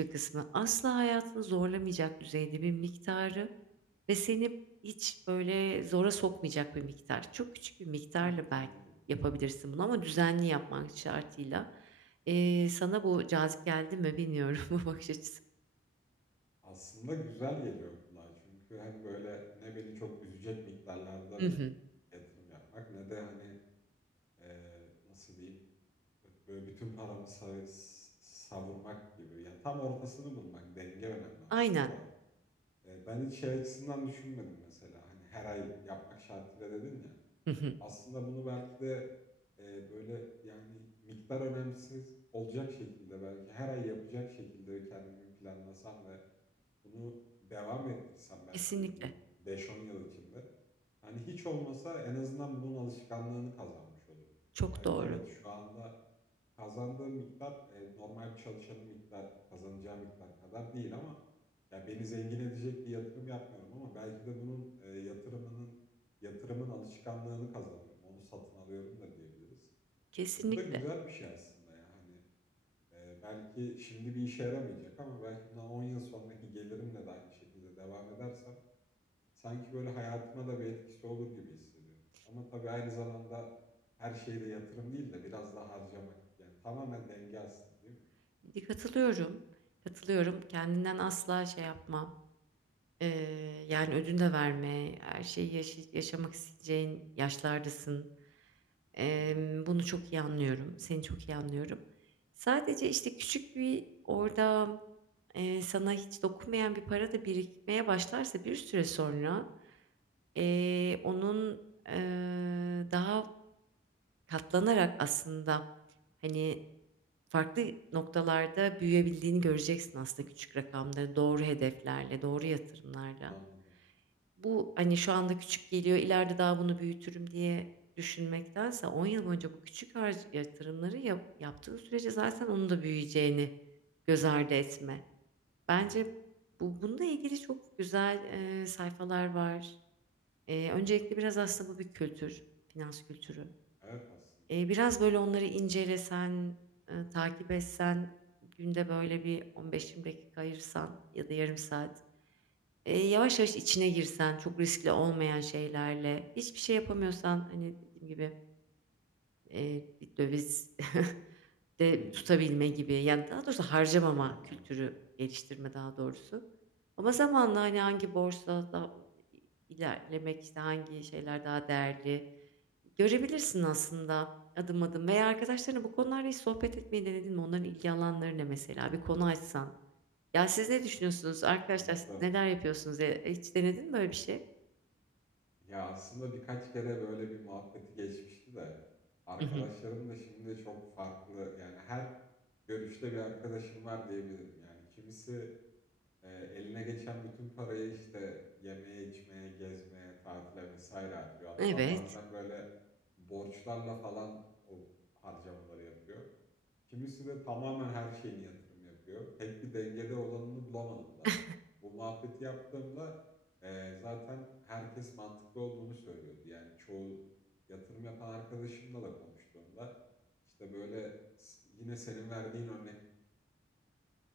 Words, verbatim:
kısmı asla hayatını zorlamayacak düzeyde bir miktarı ve seni hiç, böyle, zora sokmayacak bir miktar. Çok küçük bir miktarla belki yapabilirsin bunu ama düzenli yapmak şartıyla. Eee, sana bu cazip geldi mi bilmiyorum bu bakış açısı. Aslında güzel geliyor kulağa çünkü hem, böyle, ne beni çok üzecek miktarlarda Hı bir hı. yatırım yapmak ne de, hani, eee, nasıl diyeyim, böyle, bütün paramı sa s savurmak gibi. Yani, tam ortasını bulmak, denge önemli aslında. Aynen. Eee, ben hiç şey açısından düşünmedim mesela, hani, her ay yapmak şartıyla dedin ya. Hı hı. Aslında bunu belki de, eee, böyle, yani, miktar önemsiz olacak şekilde belki her ay yapacak şekilde kendimi planlasam ve bunu devam ettirsem belki bir Kesinlikle. beş on yıl içinde, hani, hiç olmasa en azından bunun alışkanlığını kazanmış olurum. Çok Belki evet, doğru. şu anda kazandığım miktar, eee, normal bir çalışanın miktar kazanacağı miktar kadar değil ama ya, beni zengin edecek bir yatırım yapmıyorum ama belki de bunun, eee, yatırımının yatırımın alışkanlığını kazanıyorum, onu satın alıyorum da diyebiliriz. E, bu da Kesinlikle. güzel bir şey aslında ya, hani, eee, belki şimdi bir işe yaramayacak ama belki bundan on yıl sonraki gelirimle de aynı şekilde devam edersem sanki, böyle, hayatıma da bir etkisi olur gibi hissediyorum. Ama tabii aynı zamanda her şey de yatırım değil de biraz da harcamak, yani, tamamen denge aslında, değil mi? İ katılıyorum, katılıyorum. Kendinden asla şey yapma, eee, yani, ödün de verme. Her şeyi yaşa yaşamak isteyeceğin yaşlardasın. Emm, bunu çok iyi anlıyorum, seni çok iyi anlıyorum. Sadece, işte, küçük bir orada, eee, sana hiç dokunmayan bir para da birikmeye başlarsa bir süre sonra, eee, onun, eee, daha katlanarak aslında, hani, farklı noktalarda büyüyebildiğini göreceksin aslında küçük rakamları doğru hedeflerle, doğru yatırımlarla. Anladım. Bu, hani, şu anda küçük geliyor, ileride daha bunu büyütürüm diye düşünmektense on yıl boyunca bu küçük harc yatırımları yap yaptığın sürece zaten onun da büyüyeceğini göz ardı etme. Bence bu bununla ilgili çok güzel, eee, sayfalar var. Eee, öncelikle biraz aslında bu bir kültür, finans kültürü. Evet, aslında. Eee, biraz, böyle, onları incelesen, ııı, takip etsen, günde, böyle, bir on beş yirmi dakika ayırsan ya da yarım saat, eee, yavaş yavaş içine girsen çok riskli olmayan şeylerle, hiçbir şey yapamıyorsan, hani, dediğim gibi, eee, bir döviz de tutabilme gibi, yani, daha doğrusu harcamama kültürü geliştirme daha doğrusu. Ama zamanla, hani, hangi borsada i ilerlemek, işte, hangi şeyler daha değerli görebilirsin aslında adım adım veya arkadaşlarınla bu konularda hiç sohbet etmeyi denedin mi? Onların ilgi alanları ne mesela? Bir konu açsan. "Ya, siz ne düşünüyorsunuz arkadaşlar, siz Anladım. neler yapıyorsunuz?" diye. Hiç denedin mi böyle bir şey? Ya, aslında birkaç kere böyle bir muhabbeti geçmişti de Hı hı. arkadaşlarım da şimdi çok farklı, yani, her görüşte bir arkadaşım var diyebilirim. Yani, kimisi, eee, eline geçen bütün parayı, işte, yemeye, içmeye, gezmeye, tatile vs. harcıyor. Hatta Evet. bazen, böyle, borçlarla falan o harcamaları yapıyor. Kimisi de tamamen her şeyine yatırım yapıyor. Pek bir dengede olanını bulamadım da. Bu muhabbeti yaptığımda, eee, zaten herkes mantıklı olduğunu söylüyordu. Yani, çoğu yatırım yapan arkadaşımla da konuştuğumda, işte, böyle, s yine senin verdiğin örnek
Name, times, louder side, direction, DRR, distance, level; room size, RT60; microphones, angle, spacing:
voice 1, 0.0-3.5 4.1-4.5 4.8-8.7 9.1-11.7 12.3-15.2 21.4-21.7 31.5-31.9 37.5-37.8 48.5-49.1 54.6-55.2 70.1-70.6 88.4-89.4 90.0-92.1 93.0-98.1 99.0-101.8 102.5-103.8 104.1-104.8 105.3-106.0 106.4-109.4 110.4-111.6 111.9-113.2 114.3-115.6 116.2-116.6 117.3-123.3 124.4-127.6 128.0-133.5 134.1-135.0 135.7-136.1 136.6-137.5 137.8-139.7 140.5-142.4 142.7-143.5 144.5-146.5 146.9-148.1 148.6-151.9 152.9-157.7 158.0-158.3 159.5-159.8 160.2-161.1 161.8-162.0 162.3-164.3 164.7-164.9 165.2-166.4 167.0-169.0 169.8-172.2 173.0-174.3 174.6-179.7 180.3-184.4 189.4-189.7 201.6-202.0 211.2-211.6, right 6 dB, 90° right, 14 dB, 0.3 m, -33 dB
voice 2, 8.2-8.9 16.6-21.6 22.1-23.5 24.4-25.6 26.2-32.0 32.8-37.1 37.8-39.0 39.6-46.2 46.8-47.1 47.5-50.5 51.0-54.2 54.6-55.9 56.6-61.2 61.7-65.7 66.2-69.5 70.3-72.2 72.9-78.6 79.4-82.0 82.3-83.5 84.0-88.0 99.1-99.4 123.3-123.8 135.7-136.0 143.8-144.5 161.9-162.2 164.2-164.6 181.7-182.2 185.6-187.6 187.9-188.7 189.3-192.1 192.7-195.5 196.2-202.6 203.2-204.4 204.6-204.8 205.2-206.3 206.9-211.3 211.8-213.1 213.6-217.2 217.7-219.9 220.6-221.1 221.4-223.0, equal, 15° left, 0 dB, 1.0 m, -45 dB
7.7 x 5.2 x 3.1 m, 0.86 s
head